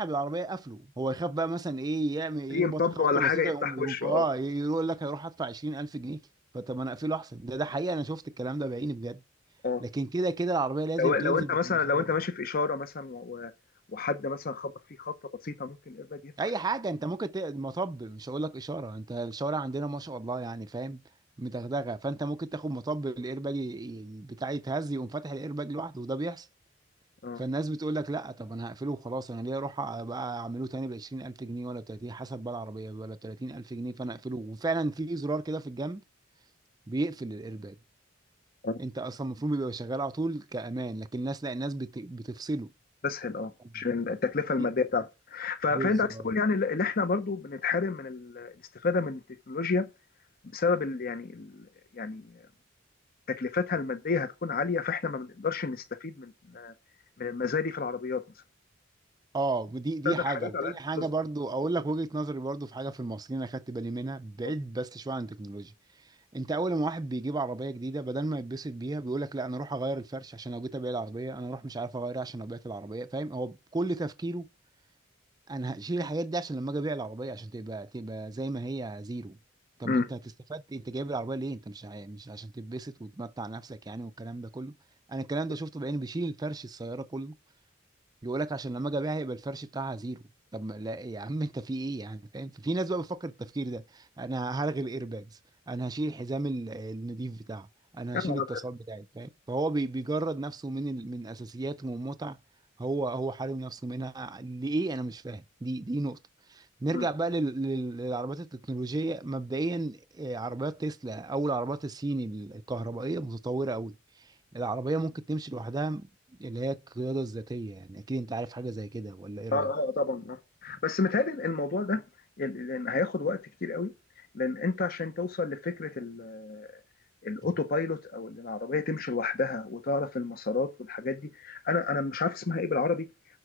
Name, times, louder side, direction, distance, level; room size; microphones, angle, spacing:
voice 1, 0.0-6.2 6.5-9.2 9.8-12.1 16.4-21.0 21.4-26.5 27.4-36.0 36.9-37.7 38.8-42.7 44.6-44.7 45.7-46.2 59.3-65.7 66.3-74.5 75.5-79.4 79.8-80.2 80.5-84.7 85.1-87.3 88.2-90.2 90.5-95.4 95.7-97.7 97.9-102.4 102.8-106.2 106.5-114.0 114.5-116.1 116.4-119.7, right 2 dB, 20° right, 0.4 m, -33 dB
voice 2, 2.5-4.2 9.6-9.8 11.0-13.5 13.9-14.7 15.0-15.1 15.4-16.3 27.2-27.4 38.6-38.7 43.0-48.5 48.8-49.8 50.5-52.4 53.3-56.7 57.2-58.2 60.0-61.0 79.8-80.1 98.1-98.6 106.9-107.1 119.5-122.0 122.4-123.9 124.3-126.7 127.2-133.1, left 4 dB, 50° left, 0.7 m, -30 dB
11.0 x 4.5 x 4.8 m
head